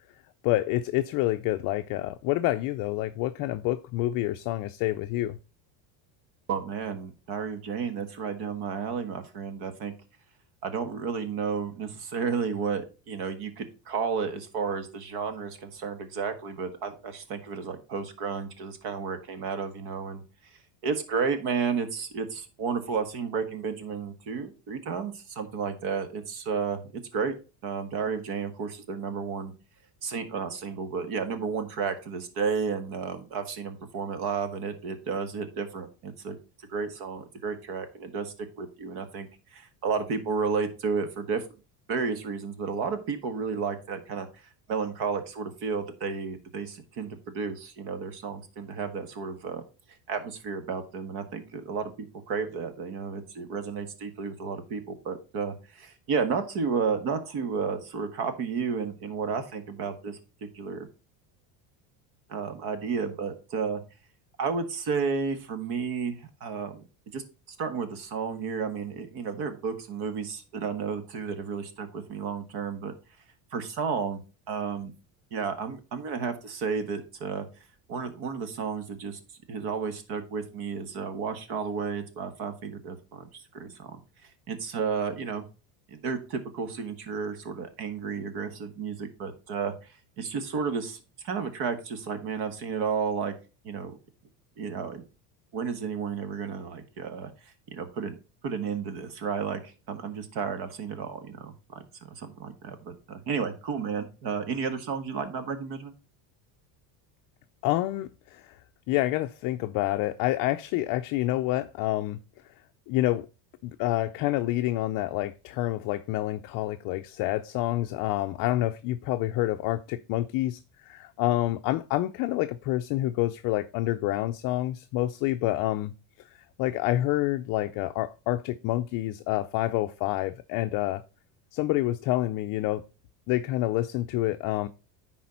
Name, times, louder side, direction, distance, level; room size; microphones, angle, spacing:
voice 1, 0.4-5.4 107.6-108.6 108.9-112.2 112.9-113.3 113.6-125.9 126.6-131.0 131.5-132.8 133.3-134.7, left 15 dB, 45° left, 0.4 m, -28 dB
voice 2, 6.5-9.9 10.6-20.2 20.8-27.3 27.6-29.5 30.0-36.4 36.7-41.4 41.9-44.3 44.7-49.6 50.1-60.2 60.5-60.9 62.3-63.8 64.4-66.8 67.1-67.2 67.6-72.9 73.5-74.2 74.5-74.9 75.3-77.5 77.9-79.2 79.5-84.0 84.5-85.4 85.9-89.7 90.2-91.0 91.2-93.3 93.6-94.0 94.6-95.0 95.5-98.1 98.4-105.9, right 5 dB, 55° right, 1.6 m, -32 dB
10.0 x 4.3 x 4.2 m
cardioid pair, 145°, 46 cm